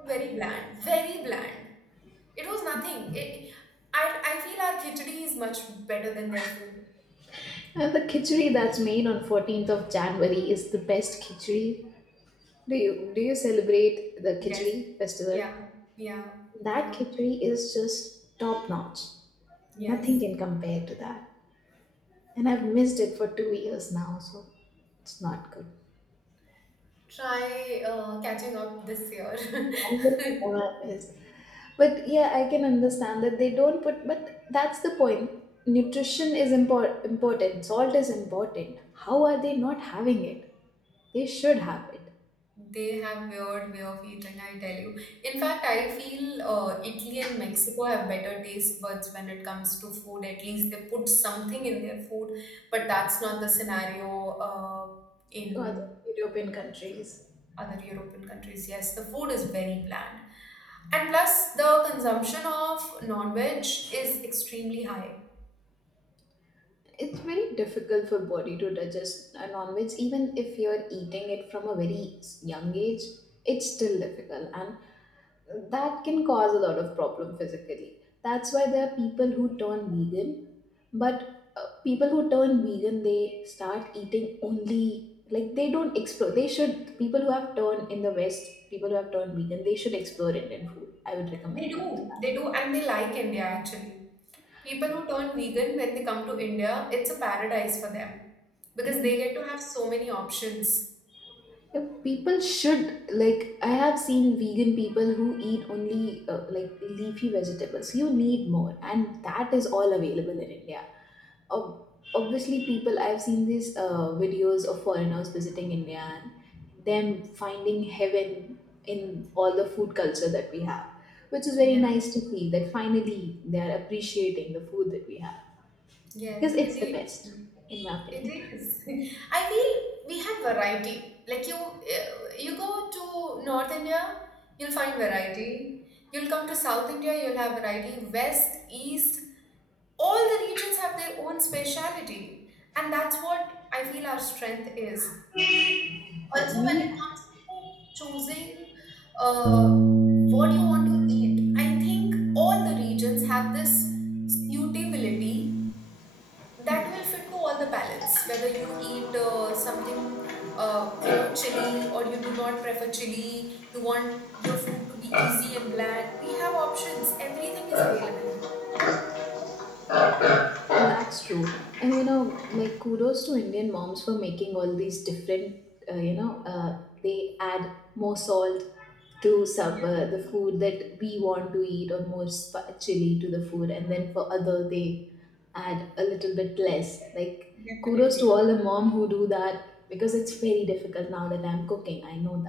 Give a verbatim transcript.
Very bland, very bland. It was nothing. It, I, I feel our khichdi is much better than their food. And the khichdi that's made on fourteenth of January is the best khichdi. Do you do you celebrate the Yes. khichdi festival? Yeah. Yeah. That khichdi is just top notch. Nothing Yes. can compare to that. And I've missed it for two years now, so it's not good. Try uh, catching up this year. I will always. But yeah, I can understand that they don't put, but that's the point. Nutrition is impor- important, salt is important. How are they not having it? They should have it. They have weird way of eating, I tell you. In fact, I feel uh, Italy and Mexico have better taste buds when it comes to food. At least they put something in their food, but that's not the scenario uh, To other in European countries. other European countries. Yes, the food is very bland. And plus, the consumption of non-veg is extremely high. It's very difficult for body to digest a non-veg, even if you're eating it from a very s- young age. It's still difficult, and that can cause a lot of problem physically. That's why there are people who turn vegan, but uh, people who turn vegan, they start eating only, like, they don't explore. They should, people who have turned in the West, people who have turned vegan, they should explore Indian food. I would They recommend them to do, they that. do, and they like India actually. People who turn vegan when they come to India, it's a paradise for them because they get to have so many options. Yeah, people should, like, I have seen vegan people who eat only uh, like leafy vegetables. You need more, and that is all available in India. Ob- Obviously, people, I've seen these uh, videos of foreigners visiting India and them finding heaven in all the food culture that we have, which is very Yes, nice to see that finally they are appreciating the food that we have because yes, it's the indeed. best, in my It opinion. is. I feel we have variety. Like you, uh, you go to North India, you'll find variety. You'll come to South India, you'll have variety. West, East, all the regions have their own speciality, and that's what I feel our strength is. Also, when it We comes to choosing uh, what you want to eat, I think all the regions have this suitability that will fit to all the palates. Whether you eat uh, something, uh, you know, chili, or you do not prefer chili, you want your food to be easy and bland. We have options. Everything is available here. That's true. And you know, like, kudos to Indian moms for making all these different, uh, you know, uh, they add more salt to some uh, the food that we want to eat, or more sp- chili to the food, and then for other they add a little bit less. Like, kudos to Definitely. all the mom who do that, because it's very difficult now that I'm cooking. I know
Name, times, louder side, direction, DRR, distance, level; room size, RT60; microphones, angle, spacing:
voice 1, 0.0-1.7 2.4-3.6 3.9-6.7 14.4-14.7 15.3-15.7 16.0-16.4 16.7-17.0 19.8-20.1 27.1-30.4 42.6-54.9 55.3-55.8 57.6-65.2 91.5-94.0 94.6-98.2 98.8-100.9 121.6-121.8 126.1-126.9 127.2-127.4 128.1-134.3 134.6-135.7 136.1-139.3 140.0-142.4 142.7-145.1 146.3-147.1 147.5-149.9 150.2-153.9 154.5-155.5 156.6-168.5 179.6-179.7 187.6-188.3, right 1 dB, 15° right, 2 dB, 1.1 m, -30 dB
voice 2, 7.2-11.8 12.7-15.5 16.5-18.1 18.4-19.1 19.8-21.2 22.4-24.4 25.1-25.7 29.8-30.1 30.4-35.3 35.7-40.4 41.1-42.1 47.2-47.3 55.5-57.2 60.8-60.9 67.0-73.1 73.4-74.8 75.5-77.9 78.2-80.4 80.9-81.3 81.6-85.0 85.3-91.8 92.1-92.2 94.5-94.7 98.8-99.1 101.1-111.8 112.0-118.6 118.8-125.4 126.4-127.2 127.7-128.6 140.6-140.7 145.0-147.0 147.5-149.1 150.3-150.4 156.4-156.8 170.0-170.4 170.7-175.6 175.9-185.0 185.5-187.3 187.8-189.6 189.9-192.4, left 2 dB, 15° left, 3 dB, 0.3 m, -28 dB
Bass guitar, 149.4-155.7, right 3 dB, 45° right, 0.6 m, -23 dB
Livestock farm animals working animals, 156.0-156.1 156.9-172.8, left 4 dB, 75° left, 1.0 m, -29 dB
6.1 x 3.1 x 2.3 m, 0.83 s
hypercardioid pair, 80°, 0 cm